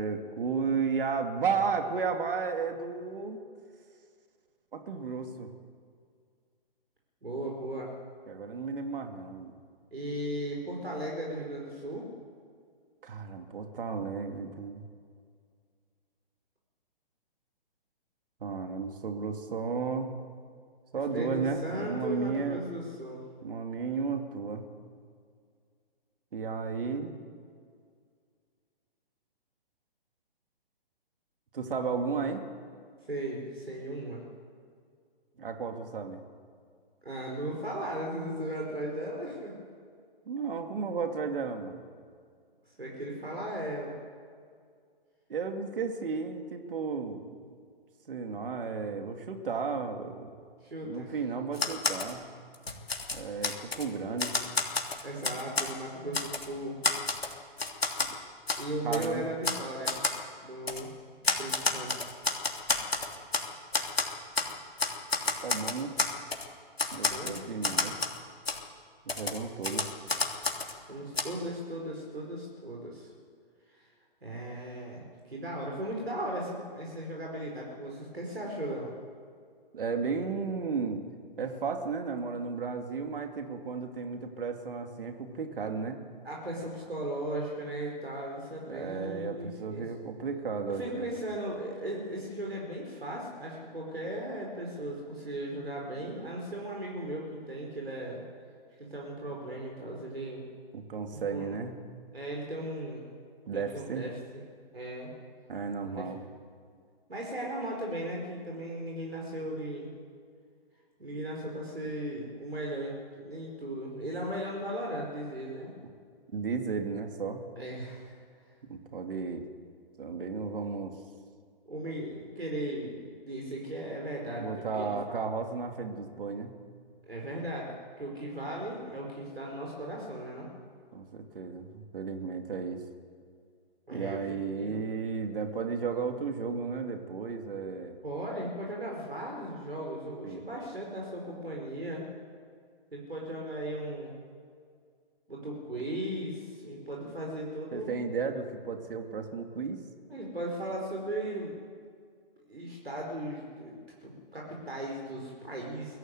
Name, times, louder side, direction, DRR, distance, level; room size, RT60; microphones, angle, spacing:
voice 1, 0.0-3.4 4.7-5.5 8.3-9.5 13.0-14.8 18.4-20.1 20.9-22.6 23.4-24.7 26.3-27.1 31.5-32.4 35.4-36.2 40.3-41.8 45.3-47.3 48.1-50.4 50.8-52.3 53.1-54.3 58.8-59.3 65.4-65.9 66.9-68.0 69.0-69.9 79.7-81.0 81.4-86.0 88.7-91.1 100.7-101.8 103.5-104.1 105.5-106.2 116.3-117.4 118.6-119.5 120.0-120.9 124.4-126.5 130.9-132.8 133.9-138.0 140.2-140.4 147.7-149.8, right 5 dB, 65° right, 5 dB, 2.7 m, -34 dB
voice 2, 7.2-7.9 9.9-12.1 20.9-23.2 33.1-34.2 37.0-39.5 42.8-43.9 50.6-51.2 55.0-56.8 58.6-60.0 60.4-60.9 61.4-62.1 67.0-67.9 70.9-73.1 73.7-73.9 74.2-78.9 86.2-89.8 90.7-98.2 98.8-100.5 101.1-101.5 102.1-103.1 103.5-104.4 104.7-105.1 105.8-106.1 107.1-109.9 111.0-115.7 117.6-118.2 121.7-125.2 127.1-127.7 128.0-130.5 133.9-134.8 138.0-142.0 142.9-144.2 145.3-147.9 150.1-151.5 152.5-153.8 154.0-156.0, right 1 dB, 90° right, -2 dB, 5.1 m, -37 dB
Typewriter, 51.5-52.1 52.5-53.9 54.2-55.7 56.1-56.5 56.8-58.1 58.5-58.6 58.9-59.1 59.4-59.6 59.9-60.2 60.7-60.8 61.2-63.5 63.7-64.5 64.8-66.5 66.8-68.2 68.5-68.6 69.1-70.7 71.2-71.3, left 3 dB, 85° left, 3.1 m, -30 dB
23.0 x 14.5 x 9.5 m, 2.1 s
figure-of-eight pair, 130°, 30 cm